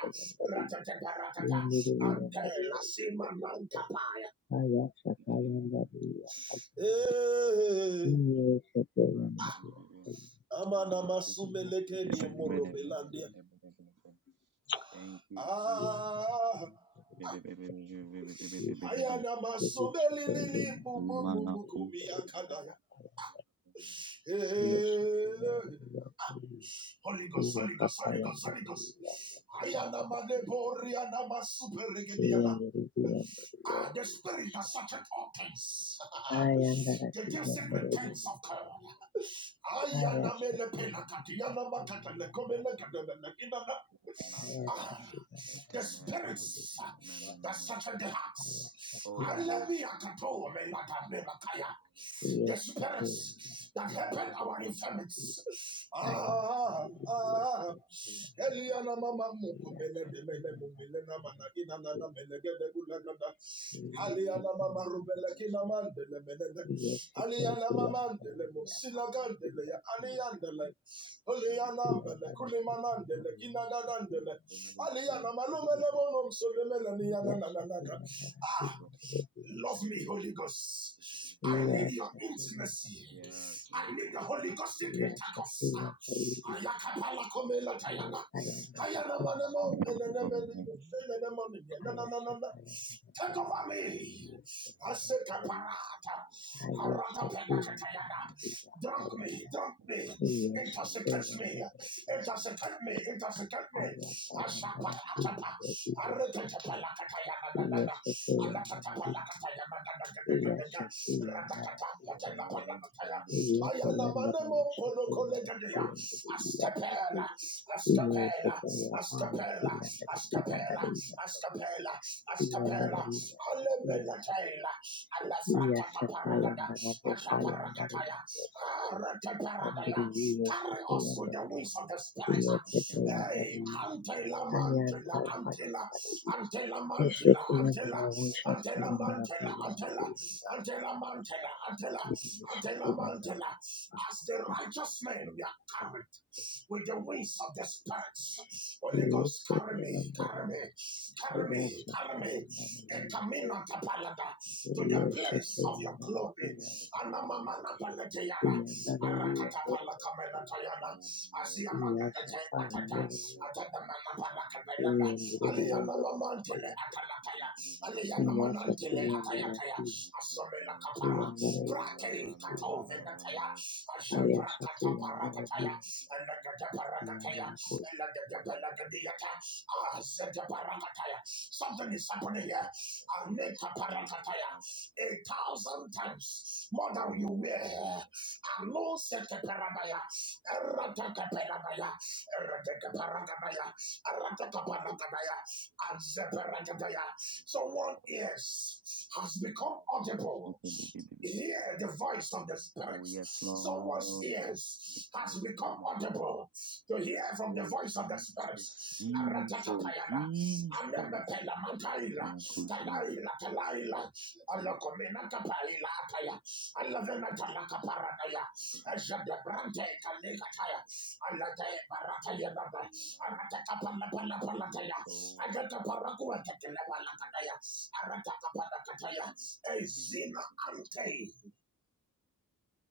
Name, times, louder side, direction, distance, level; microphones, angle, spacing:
voice 1, 0.0-4.3 6.3-8.3 9.4-9.8 10.1-13.3 15.4-17.4 18.2-22.7 23.2-23.4 23.7-25.8 26.2-32.6 33.0-146.1 146.3-200.9 201.2-231.3, right 3 dB, 15° right, 0.7 m, -38 dB
voice 2, 1.4-2.3 2.6-2.7 3.7-3.8 4.5-6.6 8.0-9.4 10.1-10.2 14.7-14.8 18.6-18.7 19.6-19.9 20.5-20.7 24.6-24.8 27.4-28.3 29.0-29.2 32.2-33.2 33.7-33.8 36.3-38.1 39.9-40.3 44.5-44.7 49.2-49.3 52.2-52.5 53.0-53.2 56.1-56.2 63.7-64.0 66.8-67.0 67.4-67.9 71.9-72.0 77.2-77.3 79.1-79.3 81.4-81.9 84.9-85.1 85.6-86.6 88.3-88.6 96.6-97.0 97.5-97.7 100.2-100.8 101.1-101.2 103.7-103.9 104.3-104.4 105.2-105.3 105.6-105.9 107.5-107.9 108.3-108.6 110.3-111.7 112.5-112.6 113.3-114.3 116.6-116.7 117.1-117.2 117.9-118.3 118.7-119.3 120.3-121.0 122.4-123.2 123.8-123.9 125.5-125.8 126.3-127.9 128.4-128.5 129.6-129.7 130.0-130.5 130.9-131.1 132.3-133.8 134.5-135.6 136.1-136.2 137.0-139.5 140.0-140.1 140.4-140.5 142.1-142.2 142.5-143.1 148.9-150.3 151.3-151.7 153.4-153.5 154.7-155.7 158.4-159.8 161.7-162.2 162.5-163.1 164.8-166.0 168.2-168.5 168.9-169.9 171.0-171.7 174.1-175.7 177.1-177.2 177.7-177.8, left 7 dB, 35° left, 0.5 m, -33 dB
voice 3, 9.8-10.1 10.8-11.1 12.0-13.1 13.3-14.1 14.9-15.8 17.1-19.2 20.9-22.5 23.8-23.9 27.4-27.5 44.2-45.1 45.5-46.2 47.0-47.7 49.0-49.7 52.8-52.9 60.0-60.1 63.9-64.5 71.4-71.5 74.7-75.2 78.4-78.5 78.8-78.9 79.7-79.9 81.4-81.5 83.1-83.9 89.6-90.7 100.2-100.3 100.6-101.0 102.2-102.4 112.1-112.8 113.1-113.6 125.5-125.6 127.2-127.5 131.5-131.9 132.5-132.6 132.9-134.0 155.2-155.3 156.6-156.7 157.0-157.5 159.2-159.6 160.8-162.1 163.3-163.5 167.6-168.2 170.3-170.9 171.7-173.6 175.1-175.2 178.3-178.6 182.5-182.7 183.4-183.5 183.9-184.1 184.5-184.6 186.9-187.8 200.4-201.3 202.9-204.3 205.2-205.4 205.7-205.9 207.5-208.2 208.6-211.2 212.2-213.0 214.6-214.7 218.7-218.8 225.1-225.4, right 7 dB, 70° right, 1.6 m, -44 dB
wide cardioid pair, 110°, 32 cm